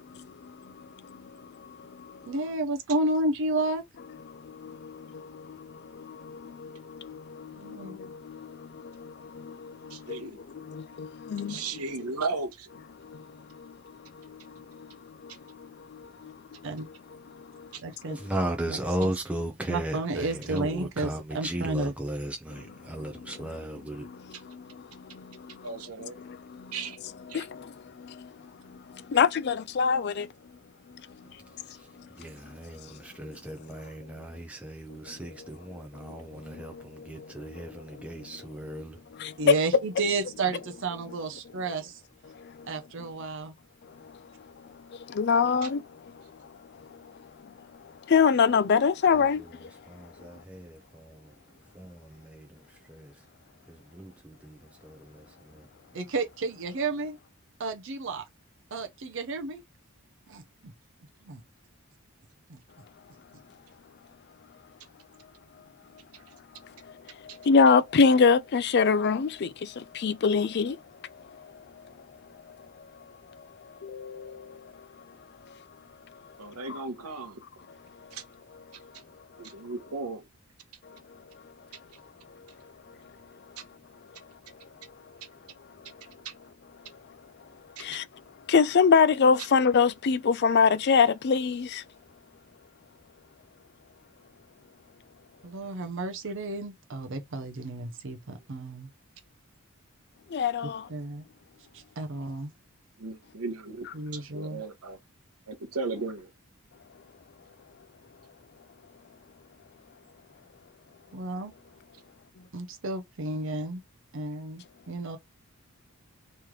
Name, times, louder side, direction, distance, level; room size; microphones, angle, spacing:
voice 1, 0.0-2.3 4.3-11.6 13.0-16.7 17.2-17.7 18.1-18.2 22.9-23.0 23.2-23.3 24.0-25.7 26.2-26.7 27.3-30.3 30.9-32.1 32.4-32.9 35.7-38.1 39.1-39.5 42.3-42.7 43.9-45.8 46.2-49.7 50.2-50.4 66.6-70.8 71.1-71.9 72.3-72.9 73.3-75.2 75.4-75.5 76.2-76.3 76.7-76.8 78.0-78.1 78.8-78.9 80.8-81.2 82.3-83.0 85.8-86.0 87.8-88.1 88.5-91.8 100.3-100.9, left 5 dB, 50° left, 0.4 m, -28 dB
voice 2, 2.3-3.8 7.6-8.0 16.6-16.9 17.8-18.2 18.7-19.1 19.7-21.9 39.4-42.0 42.7-43.5 55.9-57.2 57.6-58.2 58.7-59.6 60.3-60.4 61.2-61.4 62.5-62.6 95.4-98.9 100.9-101.2 101.7-102.5 103.9-104.6 111.1-111.5 112.5-113.8 114.1-115.2, right 2 dB, 55° right, 0.6 m, -32 dB
voice 3, 9.9-10.4 11.5-12.7 17.7-17.8 25.6-26.2 26.7-27.0 27.3-27.5 45.6-45.7 66.1-66.2 67.3-67.4 76.4-77.4 78.1-78.2 78.7-78.8 79.4-80.3 86.2-86.3 87.8-88.0 103.0-103.9 104.1-105.0 105.5-106.3, right 3 dB, 85° right, 1.0 m, -36 dB
voice 4, 18.1-24.1 31.6-39.0 49.1-49.5 49.8-51.3 51.7-53.3 53.7-55.7, right 1 dB, 5° right, 0.5 m, -36 dB
3.1 x 3.1 x 3.6 m
head